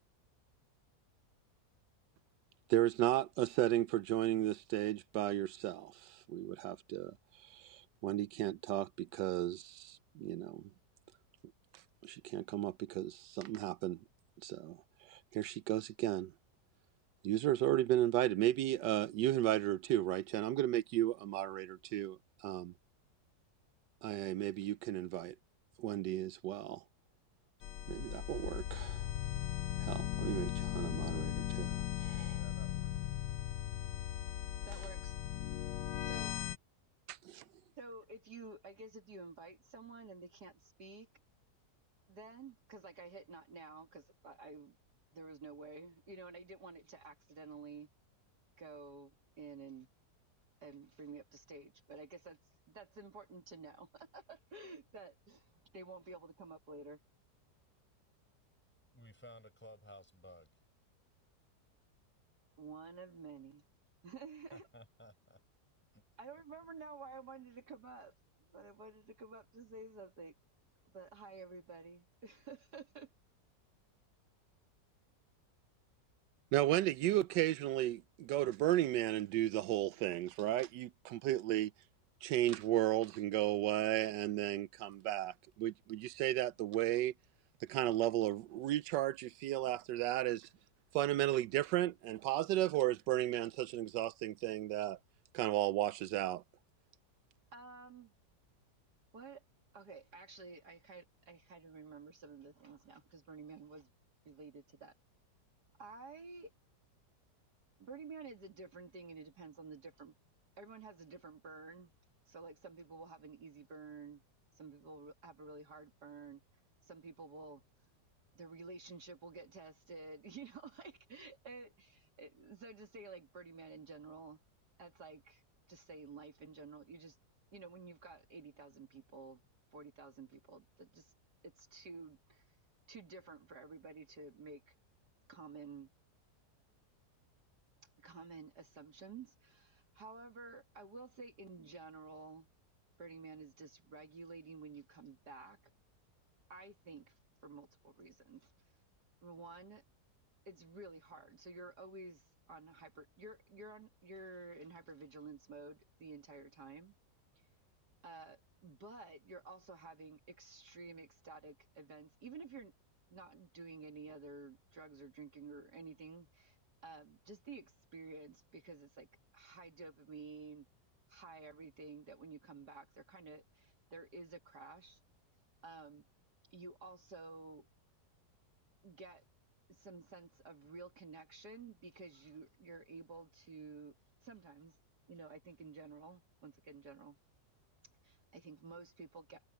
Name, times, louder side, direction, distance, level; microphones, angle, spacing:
voice 1, 2.7-10.6 12.0-14.0 14.4-16.3 17.2-22.7 24.0-25.3 25.8-26.8 27.9-29.0 29.8-32.4 37.1-37.4 76.5-81.7 82.2-87.1 87.6-90.5 90.9-95.0 95.3-96.4, right 14 dB, 85° right, 1.2 m, -34 dB
sound 1, 27.6-36.6, left 12 dB, 85° left, 1.3 m, -38 dB
voice 2, 32.3-33.0 58.9-60.6 64.5-65.4 65.9-66.0, equal, 5° left, 7.0 m, -56 dB
voice 3, 34.6-35.1 36.1-36.3 37.8-41.1 42.1-44.8 45.1-47.9 48.6-49.9 50.6-52.4 52.7-57.0 62.6-63.6 64.0-64.7 66.2-68.1 68.5-70.3 70.8-73.1 97.5-98.1 99.1-99.4 99.7-103.9 104.2-104.9 105.8-106.5 107.8-110.1 110.6-111.9 112.3-114.2 114.5-116.4 116.8-117.6 118.3-124.4 124.8-125.4 125.7-127.2 127.5-129.4 129.7-131.1 131.4-132.4 132.9-134.7 135.3-135.9 138.0-142.5 143.0-145.6 146.5-147.1 147.4-148.5 149.2-149.8 150.5-156.9 158.0-162.7 163.1-166.6 166.8-169.1 169.3-170.7 171.1-175.0 175.6-176.0 176.5-177.7 178.8-179.2 179.7-183.9 184.2-184.8 185.1-187.2 188.0-189.4, right 4 dB, 65° right, 3.0 m, -52 dB
omnidirectional pair, 1.9 m